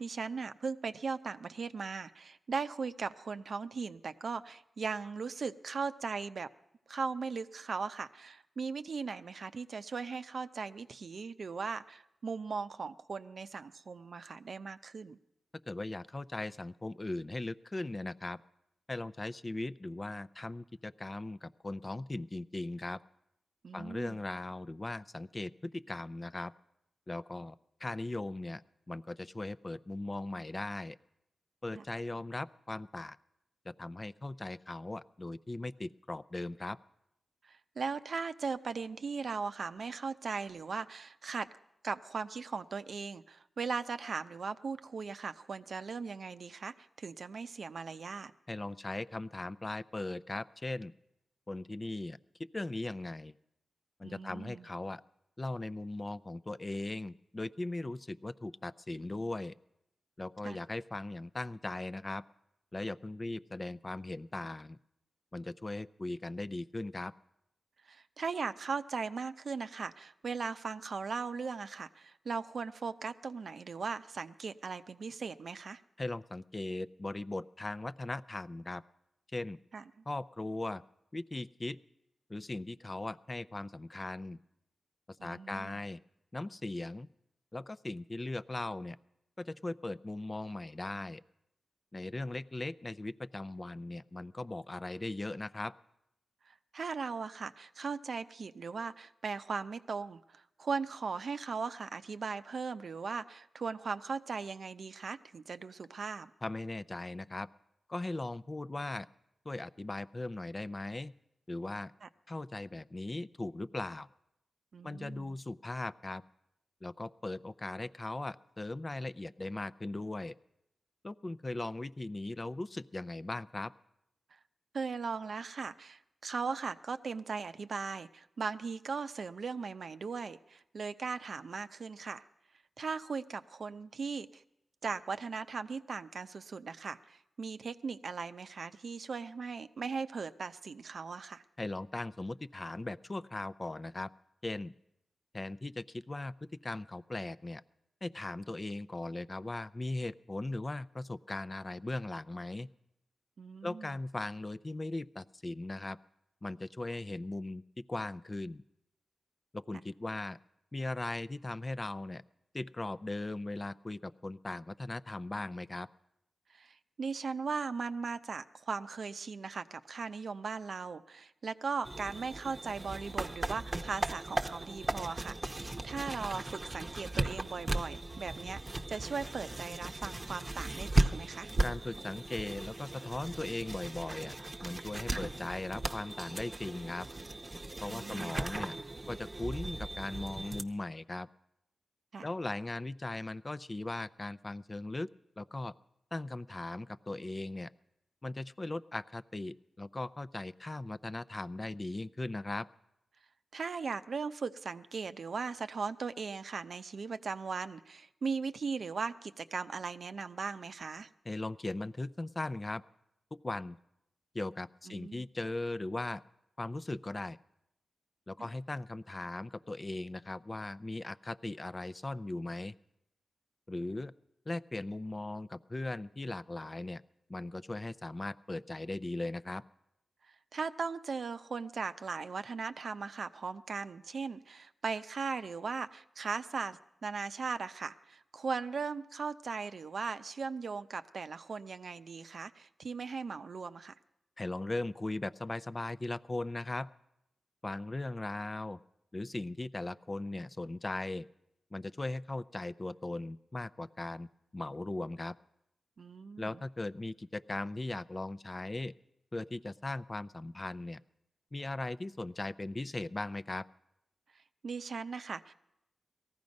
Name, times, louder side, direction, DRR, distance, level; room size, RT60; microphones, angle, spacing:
voice 1, 0.0-6.5 6.9-15.2 23.6-24.2 31.7-31.8 37.4-41.5 41.8-48.3 54.0-54.7 60.4-60.6 67.9-75.8 79.7-79.8 85.2-85.8 96.5-106.3 112.0-112.1 114.7-115.4 124.7-132.2 132.8-134.4 134.8-141.4 153.4-154.0 166.5-181.5 187.9-188.5 192.1-192.3 203.5-211.1 214.9-215.2 218.4-218.5 230.3-243.9 256.0-256.6 264.6-265.5, right 5 dB, 75° right, 10 dB, 0.6 m, -38 dB
voice 2, 15.7-18.4 18.9-23.0 23.7-26.5 27.1-27.6 27.8-28.6 28.9-31.0 31.6-33.2 33.7-36.8 48.5-50.9 51.5-52.2 52.5-53.4 54.0-55.0 55.4-59.5 60.2-62.2 62.7-64.8 65.3-67.1 76.0-78.8 79.3-79.6 80.1-80.8 81.1-81.8 82.3-84.4 85.2-86.0 86.3-87.1 87.5-89.0 89.4-91.2 91.9-95.7 106.4-107.5 107.9-109.1 109.5-111.1 111.5-111.9 112.3-114.1 114.8-116.2 116.8-120.4 121.0-123.7 141.6-144.1 144.4-144.7 145.3-146.3 146.6-147.6 148.0-152.7 153.6-156.0 156.4-158.6 159.5-160.4 160.7-162.2 162.5-165.9 181.6-184.3 184.6-187.1 187.8-188.7 189.1-191.3 192.2-195.1 195.4-195.7 196.1-197.7 198.2-202.7 211.3-212.8 213.3-213.8 214.3-216.2 216.6-217.4 218.3-222.7 223.7-224.1 224.5-227.0 227.3-229.6 244.4-246.9 247.6-248.8 249.1-251.3 251.7-254.3 254.5-255.4 256.4-258.9 259.3-261.0 261.5-263.7, left 2 dB, 35° left, 16 dB, 0.5 m, -38 dB
sound 1, 171.8-190.6, right 2 dB, 35° right, 0.8 m, -37 dB
18.5 x 14.0 x 5.3 m, 0.82 s
cardioid pair, 55°, 0 cm